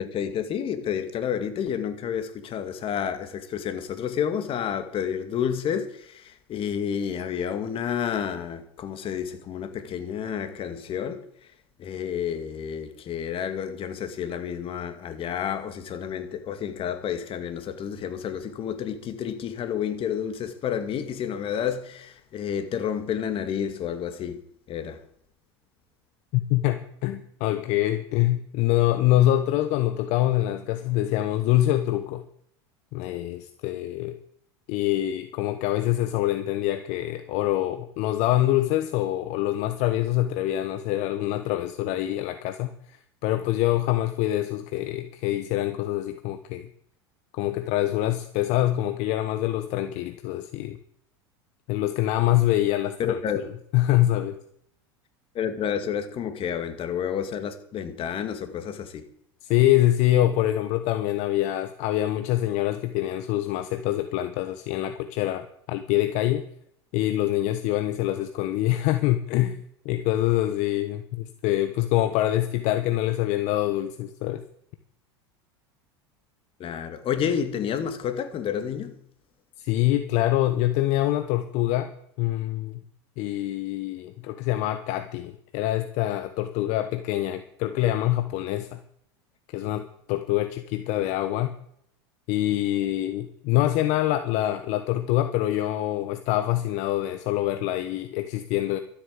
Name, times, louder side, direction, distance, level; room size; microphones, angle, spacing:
voice 1, 0.0-11.2 11.8-25.0 53.0-53.4 55.3-59.1 76.6-79.0, left 8 dB, 40° left, 2.3 m, -30 dB
voice 2, 26.3-32.2 32.9-34.2 34.7-46.7 47.3-50.8 51.7-53.2 53.7-54.4 59.4-66.5 66.9-74.4 79.6-81.9 82.2-82.8 83.2-88.8 89.5-91.5 92.3-98.8, left 14 dB, 55° left, 1.2 m, -25 dB
13.5 x 8.5 x 8.4 m
hypercardioid pair, 95°, 14 cm